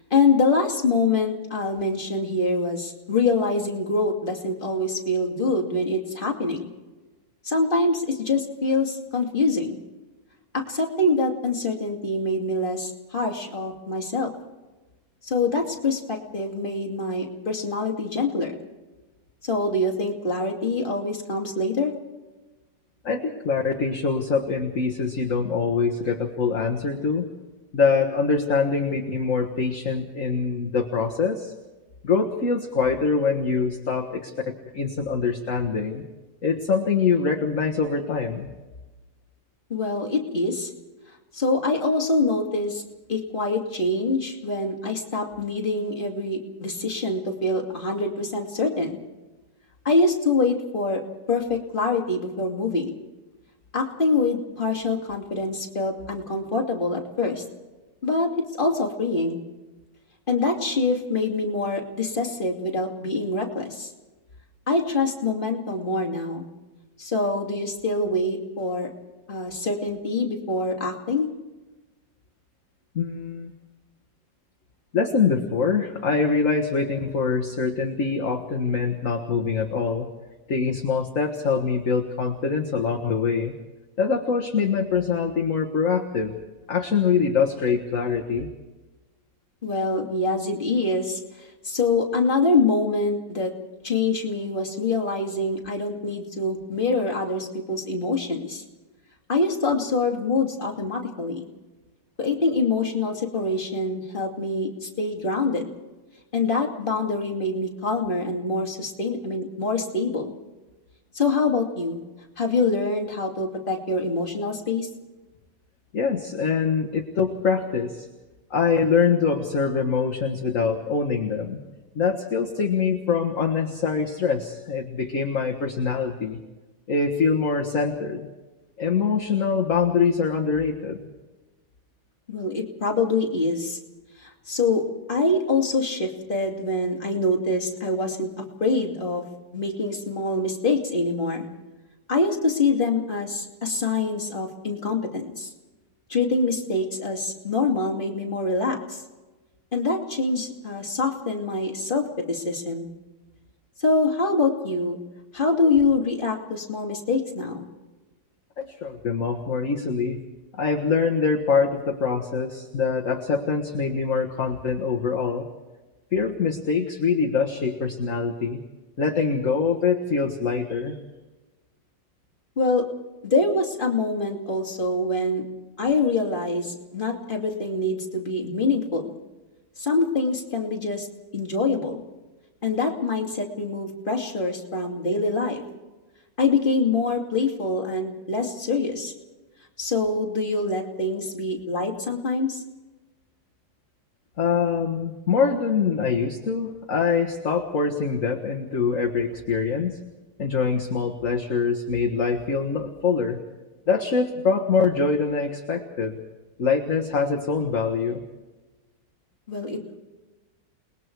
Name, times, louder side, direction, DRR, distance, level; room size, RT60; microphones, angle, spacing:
voice 1, 0.0-6.7 7.4-9.8 10.5-14.3 15.2-18.6 19.4-21.9 39.7-40.7 41.3-42.8 43.1-49.0 49.8-51.0 51.3-52.9 53.7-57.4 58.0-58.3 58.6-59.4 60.3-63.9 64.7-66.5 67.0-68.9 69.3-71.3 89.6-91.2 91.6-93.5 93.8-98.6 99.3-101.4 102.2-105.8 106.3-110.3 111.1-112.0 112.4-114.9 132.3-133.8 134.2-134.8 135.1-139.2 139.5-141.5 142.1-145.5 146.1-149.0 149.7-152.9 153.8-155.0 155.3-157.7 172.6-172.9 173.2-175.4 175.8-179.1 179.8-181.1 181.3-182.0 182.6-185.6 186.4-189.1 189.8-192.6 209.5-209.9, left 3 dB, 30° left, 0 dB, 2.8 m, -25 dB
voice 2, 23.0-27.3 27.7-31.5 32.0-34.3 34.7-36.0 36.4-38.5 73.0-73.5 74.9-80.1 80.5-83.5 84.0-86.3 86.7-88.5 115.9-118.1 118.5-121.6 122.0-126.4 126.9-128.3 128.8-131.0 158.6-160.2 160.6-165.5 166.1-168.6 169.0-171.0 194.4-200.0 200.4-203.4 203.9-206.2 206.6-208.2, left 5 dB, 45° left, 1 dB, 1.8 m, -24 dB
29.0 x 20.5 x 4.7 m, 1.2 s
omnidirectional pair, 1.9 m